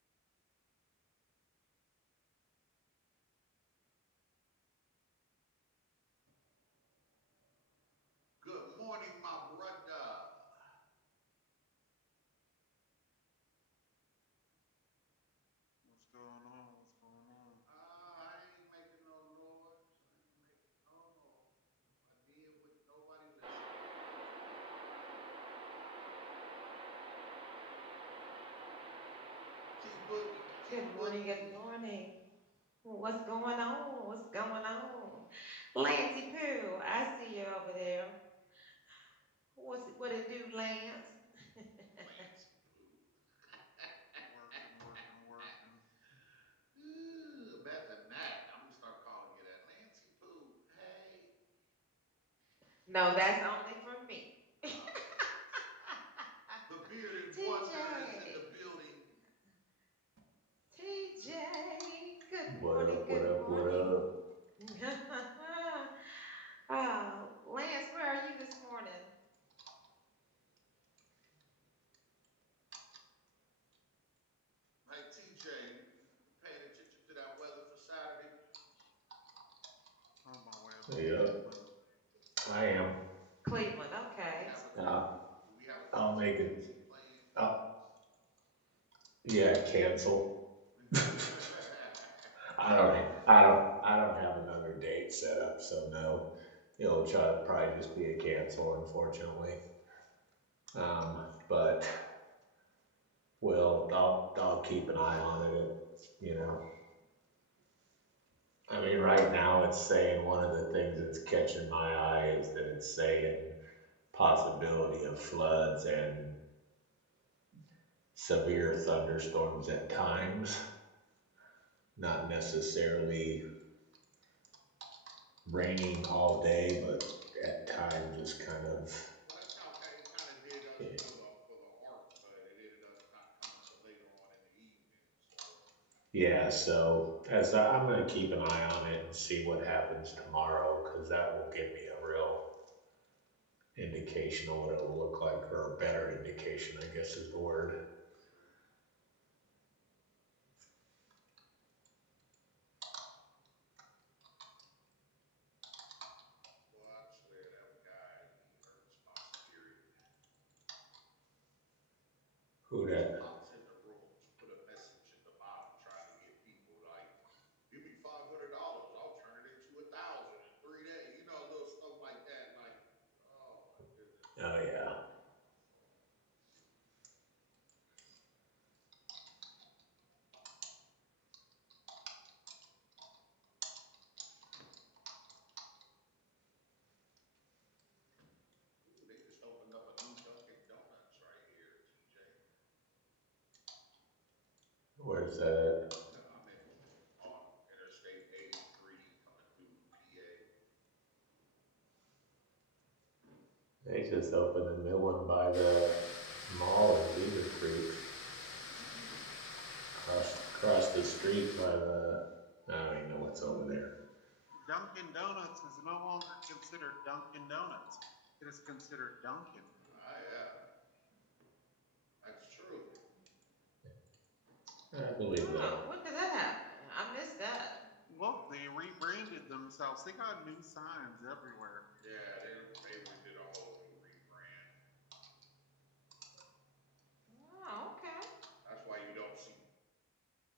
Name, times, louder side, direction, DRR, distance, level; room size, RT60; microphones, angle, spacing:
voice 1, 8.4-10.8 17.7-19.8 20.1-20.5 20.9-21.5 22.0-23.6 29.8-31.6 41.9-43.0 43.3-44.3 44.5-45.1 45.4-51.3 52.4-52.7 54.6-55.0 56.7-59.1 74.8-76.1 76.4-78.4 84.2-84.7 85.5-85.9 86.2-86.6 86.9-87.2 90.7-92.7 106.3-106.4 129.3-135.0 135.3-135.6 148.2-148.7 156.7-160.1 162.8-167.3 167.7-172.8 173.1-174.3 174.8-175.2 175.7-175.9 176.4-176.7 184.2-184.6 188.2-188.3 188.8-192.4 196.1-200.5 201.3-201.7 202.0-202.1 203.2-203.5 208.5-209.8 219.8-221.0 221.3-221.8 222.2-224.0 224.4-225.1 232.0-237.7 238.6-239.6, right 2 dB, 90° right, 1 dB, 0.9 m, -52 dB
voice 2, 16.1-17.6 44.3-44.5 44.8-45.8 80.2-80.8 81.2-81.6 214.5-218.1 218.4-219.7 228.1-231.8, left 6 dB, 55° left, 9 dB, 0.3 m, -46 dB
sound 1, 23.4-31.0, right 3 dB, 25° right, 0.3 m, -49 dB
voice 3, 30.7-32.2 32.8-38.1 38.5-39.1 39.6-41.0 41.3-41.6 42.0-42.3 52.9-54.2 54.6-56.6 57.4-58.3 59.4-59.5 60.7-64.0 64.6-69.1 83.4-84.5 225.4-227.7 237.3-238.3, right 1 dB, 10° right, -2 dB, 0.7 m, -40 dB
voice 4, 62.5-64.0 80.8-81.3 82.4-82.9 84.7-85.0 85.9-86.5 87.3-87.5 89.2-90.2 90.9-91.5 92.4-96.5 96.8-99.6 99.9-100.0 100.7-102.2 103.4-105.7 106.0-106.8 108.7-113.7 114.1-116.3 118.2-120.7 121.4-121.5 122.0-123.5 125.1-125.2 125.5-127.0 127.3-129.1 130.8-130.9 136.1-142.4 143.8-147.8 152.9-153.0 162.7-163.1 174.4-175.0 179.1-179.2 183.0-183.1 195.0-195.7 203.8-206.0 206.5-208.0 209.9-212.2 212.7-213.9 224.9-225.7, right 2 dB, 60° right, 2 dB, 0.7 m, -33 dB
sound 2, 205.5-211.7, left 3 dB, 85° left, 0.7 m, -46 dB
5.6 x 2.2 x 4.0 m, 1.1 s
head